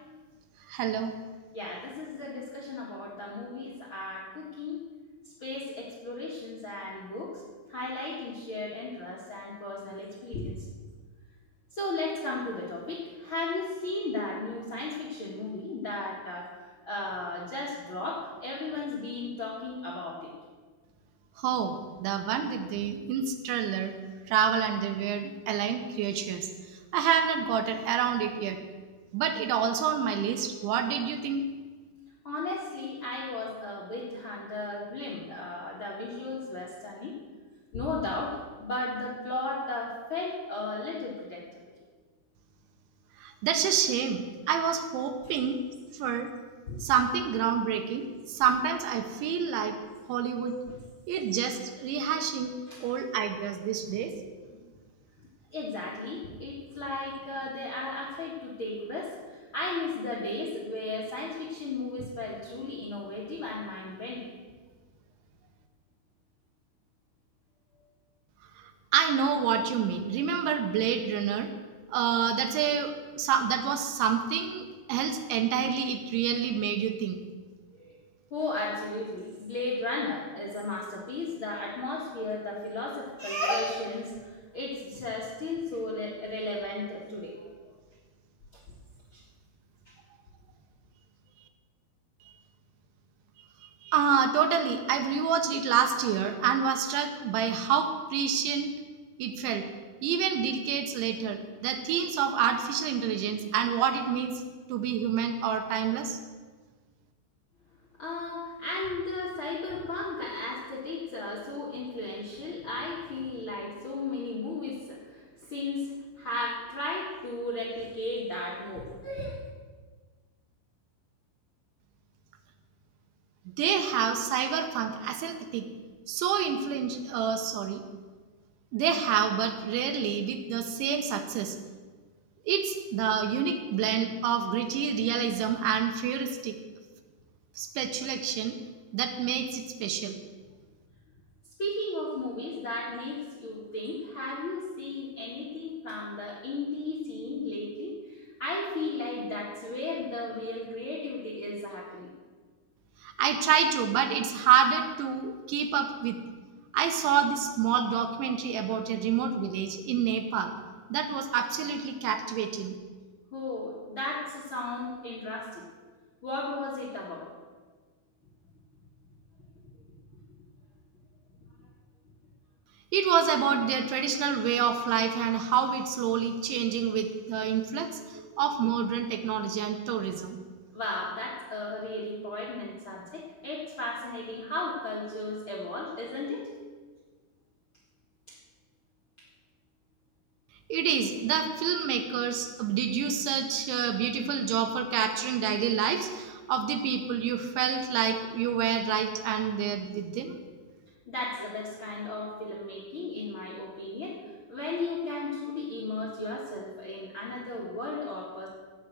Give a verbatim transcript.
Hello. Yeah, this is a discussion about the movies are cooking, space explorations, and books, highlighting shared interests and personal experience. So let's come to the topic. Have you seen that new science fiction movie that uh, uh, just dropped? Everyone's been talking about it. Oh, the one with the interstellar travel and the weird alien creatures. I have not gotten around it yet, but it also on my list. What did you think? Honestly, I was a bit underwhelmed. Uh, the visuals were stunning, no doubt, but the plot uh, felt a little predictable. That's a shame. I was hoping for something groundbreaking. Sometimes I feel like Hollywood is just rehashing old ideas these days. Exactly. It's like uh, they are afraid to take risks. I miss the days where science fiction movies felt truly innovative and mind bending. I know what you mean. Remember Blade Runner? Uh, that's a some, that was something else entirely. It really made you think. Oh, absolutely. Blade Runner is a masterpiece. The atmosphere, the philosophical questions, it's uh, still so re- relevant today. Ah, totally. I rewatched it last year and was struck by how prescient it felt. Even decades later, the themes of artificial intelligence and what it means to be human are timeless. Uh, and the cyberpunk aesthetics are so influential. I feel like so many movies since have tried to replicate that mood. They have cyberpunk aesthetic so influential. Uh, sorry, they have, but rarely with the same success. It's the unique blend of gritty realism and futuristic speculation that makes it special. Speaking of movies that makes you think, have you seen anything from the indie scene lately? I feel like that's where the real creativity is happening. I try to, but it's harder to keep up with. I saw this small documentary about a remote village in Nepal that was absolutely captivating. Oh, that's a sound interesting. What was it about? It was about their traditional way of life and how it's slowly changing with the influx of modern technology and tourism. Wow, that's a really poignant subject. It's fascinating how cultures evolve, isn't it? It is. The filmmakers did you such a beautiful job for capturing daily lives of the people. You felt like you were right and there with them. That's the best kind of filmmaking, in my opinion, when you can truly immerse yourself in another world or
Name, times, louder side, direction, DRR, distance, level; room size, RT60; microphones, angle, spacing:
voice 1, 0.7-1.1 21.4-23.9 24.3-26.5 26.9-28.6 29.1-31.5 43.2-45.6 45.9-46.3 46.8-49.8 50.1-50.6 51.1-52.5 52.8-54.1 68.6-71.5 71.9-77.2 93.8-98.7 99.2-99.7 100.0-104.3 104.7-106.2 123.6-125.7 126.1-127.8 128.7-131.6 132.5-136.6 137.6-138.6 138.9-140.2 153.0-156.2 156.7-160.5 160.9-162.8 172.9-180.4 190.7-200.4, right 8 dB, 80° right, 6 dB, 3.1 m, -28 dB
voice 2, 1.5-4.8 5.4-7.4 7.7-10.6 11.7-20.3 32.2-37.1 37.7-41.6 46.7-46.8 50.7-50.8 52.7-52.9 55.5-64.3 77.7-78.0 78.3-87.4 89.1-89.2 89.8-89.9 108.0-119.4 141.6-152.1 163.3-165.6 166.2-167.2 178.1-178.2 180.7-186.4 188.3-188.4 201.1-204.2 204.5-208.5, left 2 dB, 75° left, -4 dB, 1.2 m, -35 dB
17.0 x 5.9 x 7.9 m, 1.4 s
omnidirectional pair, 5.8 m